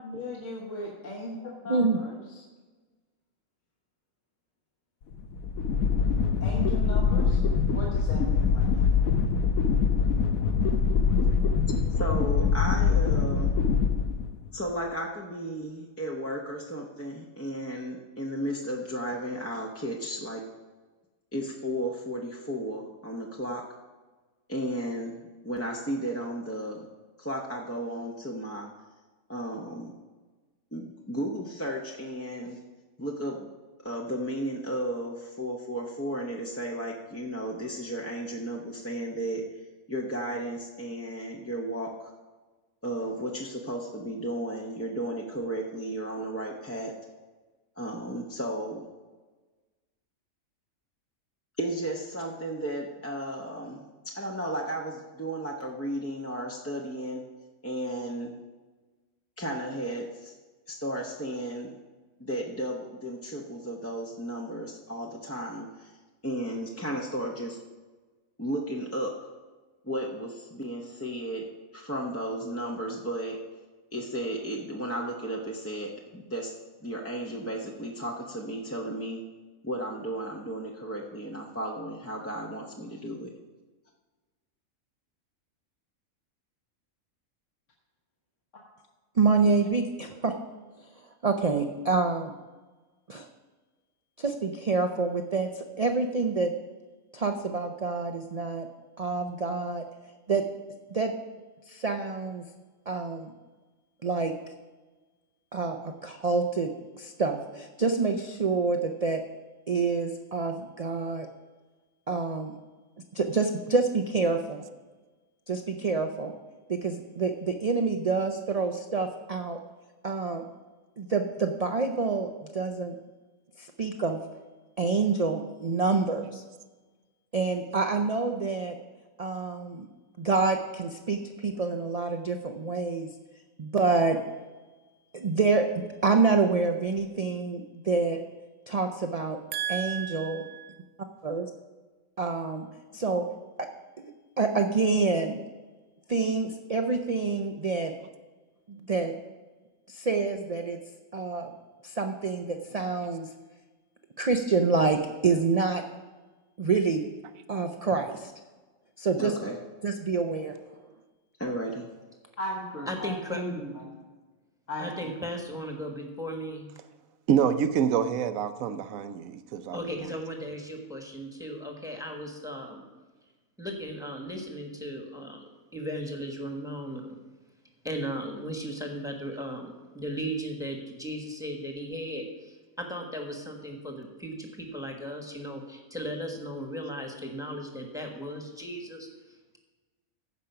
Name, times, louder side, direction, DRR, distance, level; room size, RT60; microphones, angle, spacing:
voice 1, 0.0-2.4 6.4-7.4 7.7-8.9 162.4-163.9 164.7-165.1, left 1 dB, 60° left, -2 dB, 1.6 m, -37 dB
voice 2, 1.7-2.0 89.2-90.3 91.2-92.3 93.1-93.3 94.2-96.5 97.1-98.7 99.0-99.8 100.3-100.4 100.9-101.1 101.7-102.4 102.9-103.3 104.0-104.3 105.5-109.2 109.7-111.3 112.1-112.6 113.1-114.6 115.5-116.3 116.7-119.6 120.0-120.4 121.0-123.0 123.6-124.2 124.8-126.4 127.3-128.8 129.2-129.9 130.2-133.1 133.6-134.2 135.1-138.2 138.7-139.4 139.7-140.4 141.2-141.5 142.2-142.7 142.9-143.2 143.6-143.7 144.0-144.1 144.4-145.4 146.1-147.9 148.7-149.1 149.9-150.8 151.1-151.5 151.8-153.3 154.2-155.8 156.6-157.0 157.5-158.3 159.0-159.3 159.8-160.6, right 4 dB, 55° right, 5 dB, 0.4 m, -27 dB
sound 1, 5.1-14.6, left 5 dB, 85° left, 1.1 m, -24 dB
voice 3, 12.0-13.5 14.5-20.4 21.3-23.6 24.5-26.8 27.2-28.7 29.3-29.9 30.7-32.6 33.0-33.5 33.8-39.6 39.9-42.1 42.8-46.9 47.8-48.9 51.6-57.2 57.6-58.4 59.4-60.3 60.7-61.7 62.2-65.9 66.2-67.6 68.4-69.3 69.8-71.4 71.7-73.4 73.9-76.5 76.8-79.2 79.6-83.3 159.2-159.6 161.4-161.9, right 1 dB, 15° left, -1 dB, 0.6 m, -34 dB
voice 4, 139.5-140.7 167.3-169.8, right 8 dB, 75° right, 11 dB, 1.0 m, -27 dB
voice 5, 162.9-163.4 164.8-166.7 169.7-172.8 173.6-177.1 177.8-189.1, equal, 5° right, 2 dB, 1.2 m, -36 dB
15.0 x 5.2 x 5.7 m, 1.3 s
omnidirectional pair, 1.4 m